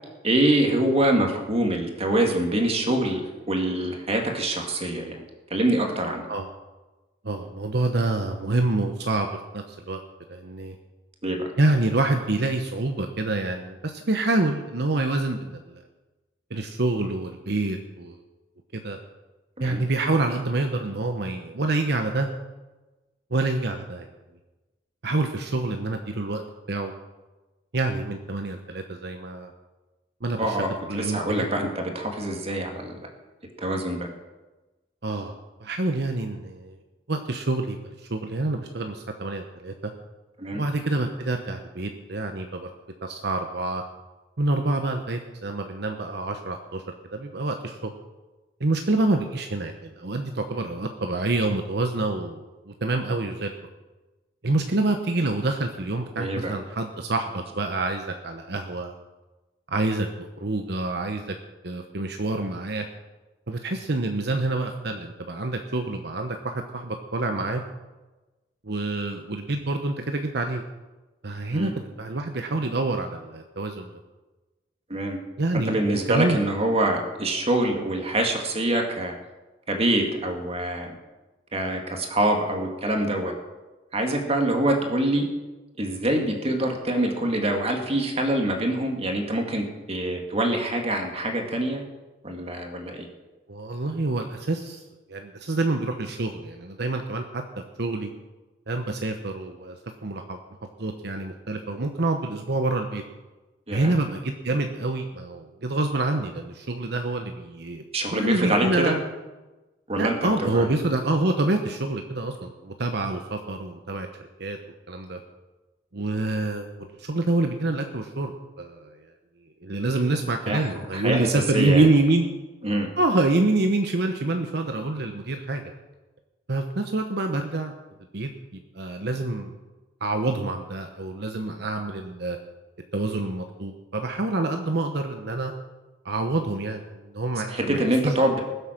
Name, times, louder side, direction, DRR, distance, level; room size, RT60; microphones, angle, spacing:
voice 1, 0.2-5.2 5.5-6.2 11.2-11.4 19.6-19.8 30.4-33.0 33.6-34.1 40.4-40.6 56.2-56.5 71.5-71.7 74.9-75.2 75.7-79.1 79.7-80.9 81.5-83.3 83.9-85.3 85.8-91.8 92.2-93.1 103.7-103.9 107.9-109.0 109.9-110.7 120.5-121.3 121.5-121.9 122.6-122.9 137.4-138.4, right 1 dB, 35° right, 2 dB, 2.3 m, -25 dB
voice 2, 7.2-10.0 10.3-10.8 11.6-15.6 16.5-18.2 18.7-19.0 19.6-22.3 23.3-24.1 25.0-26.4 26.7-26.9 27.7-29.5 30.2-30.6 30.9-31.5 35.0-36.7 37.1-39.9 40.5-42.7 43.0-43.8 44.4-46.8 47.1-47.9 48.6-53.5 54.4-58.9 59.7-60.1 60.4-61.3 61.6-62.9 63.5-67.6 68.6-70.6 71.2-71.7 72.0-73.9 75.4-76.4 93.5-94.8 95.1-97.4 97.8-98.1 98.7-100.4 100.8-103.0 103.7-107.8 108.1-109.0 110.0-114.1 114.4-114.6 114.9-115.2 115.9-119.0 119.6-122.2 122.9-125.6 126.5-127.7 128.1-129.5 130.0-132.4 132.9-135.5 136.0-138.4, right 2 dB, 65° right, 5 dB, 1.0 m, -27 dB
20.0 x 8.1 x 6.0 m, 1.1 s
head